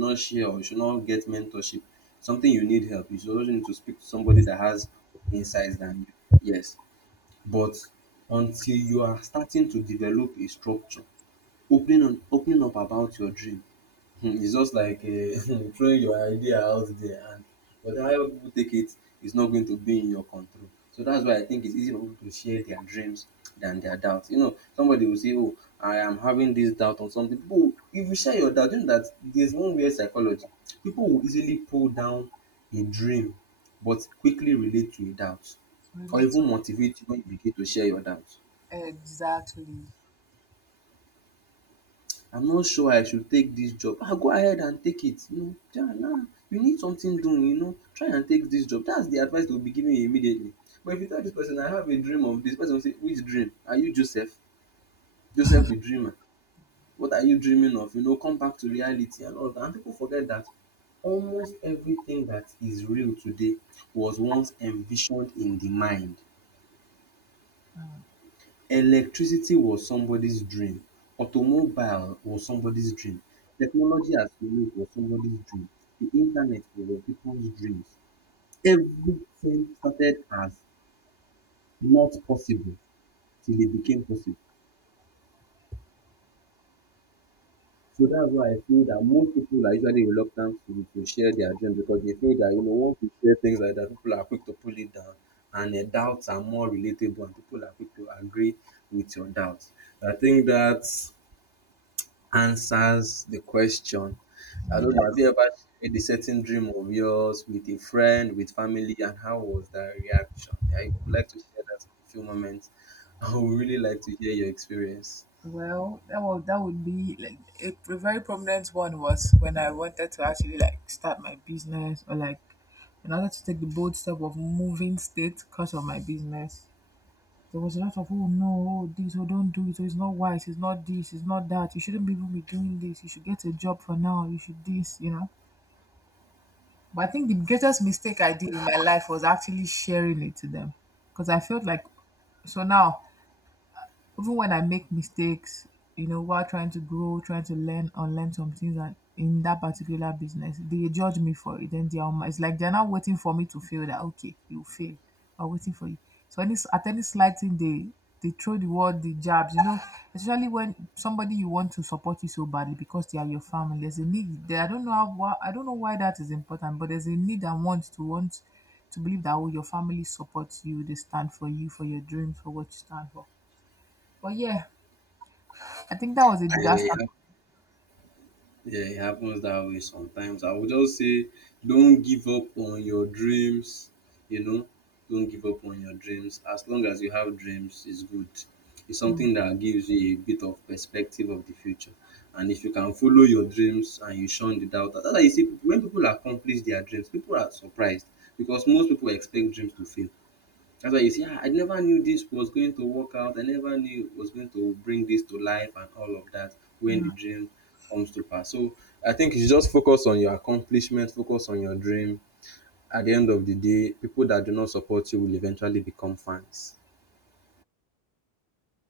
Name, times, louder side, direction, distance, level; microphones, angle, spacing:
voice 1, 0.0-1.8 2.2-4.9 5.3-6.1 6.4-6.6 7.4-7.9 8.3-11.0 11.7-13.6 14.2-17.4 17.8-18.9 19.2-20.7 20.9-23.2 23.6-32.3 32.7-33.3 33.8-35.5 36.1-38.2 42.1-50.5 50.8-54.3 55.3-56.1 57.0-60.5 61.0-63.6 63.9-66.2 68.7-70.8 71.2-73.2 73.6-75.7 76.0-77.8 78.6-80.6 81.8-82.8 83.5-84.3 88.0-95.1 95.5-98.6 98.9-101.1 102.0-102.1 102.3-105.6 105.8-110.3 110.7-111.8 112.1-115.2 176.6-177.1 178.6-183.9 184.3-184.7 185.1-188.4 188.9-198.0 198.4-200.1 200.8-206.5 206.8-207.5 207.9-208.7 209.0-212.6 212.9-216.7, right 5 dB, 70° right, 2.2 m, -25 dB
voice 2, 35.9-36.5 38.7-39.9 55.4-55.7 67.8-68.0 104.6-105.1 110.6-111.2 113.3-113.5 115.4-122.4 122.8-126.6 127.5-135.3 136.9-140.7 141.2-141.8 142.4-143.0 143.8-143.9 144.2-145.6 146.0-155.0 155.4-156.0 156.4-157.9 158.2-168.3 169.0-173.2 174.2-174.7 175.5-177.0 189.1-189.3 206.9-207.1, equal, 5° right, 6.2 m, -27 dB
omnidirectional pair, 1.1 m